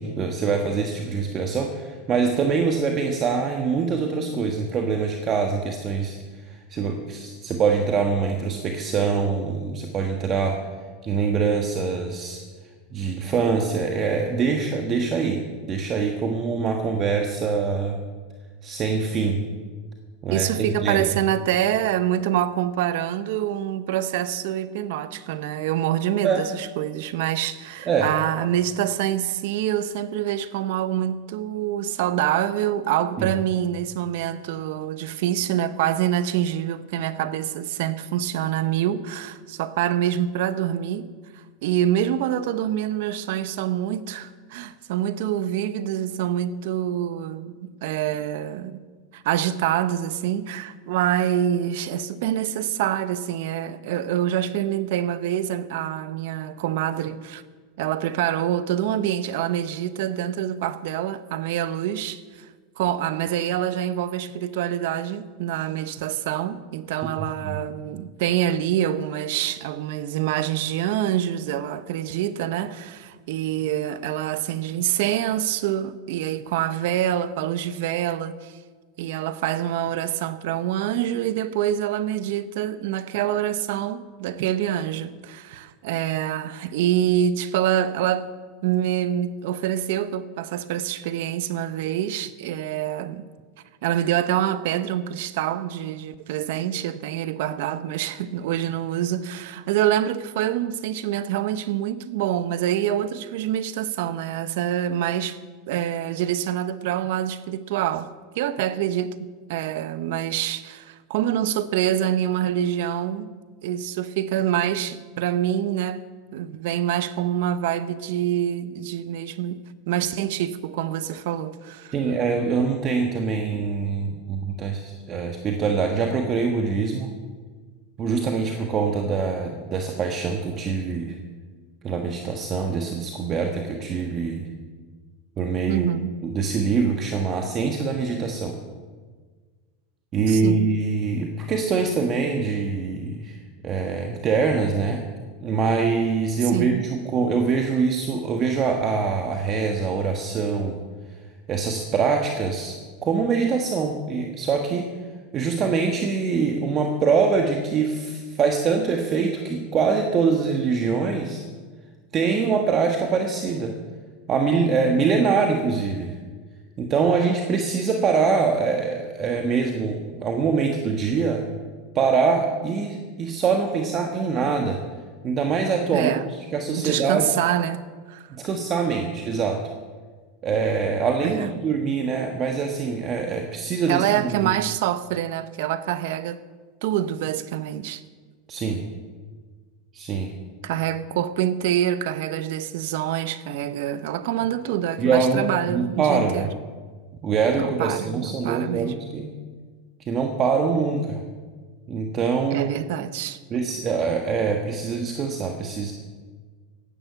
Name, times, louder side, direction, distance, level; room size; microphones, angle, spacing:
voice 1, 0.0-6.2 6.4-10.6 11.0-12.4 12.9-18.0 18.6-19.4 20.2-21.0 26.2-26.4 27.9-28.1 33.2-33.3 67.4-67.6 121.9-127.1 128.0-131.2 131.8-134.5 135.4-135.9 136.2-138.6 140.1-143.4 143.6-145.0 145.4-150.8 151.5-152.8 153.0-154.9 155.3-161.4 162.1-163.7 164.3-166.2 166.8-171.4 171.9-174.8 175.2-176.2 176.5-177.4 178.3-179.7 180.4-184.5 188.5-188.8 189.9-190.3 195.0-196.5 197.2-199.3 200.1-201.2 201.9-202.7 203.5-205.9, right 5 dB, 35° right, 1.5 m, -24 dB
voice 2, 20.3-41.1 41.3-48.8 49.1-57.4 57.8-62.5 62.8-78.5 79.0-88.3 88.6-93.2 93.8-105.4 105.7-113.3 113.6-116.0 116.3-121.9 135.7-136.1 140.3-140.7 146.5-146.9 175.9-176.3 176.8-178.3 181.2-181.5 183.9-186.4 186.8-188.0 190.6-196.5 197.6-198.9 202.5-203.4, right 11 dB, 70° right, 0.8 m, -26 dB
14.5 x 11.0 x 7.0 m
hypercardioid pair, 110°, 0 cm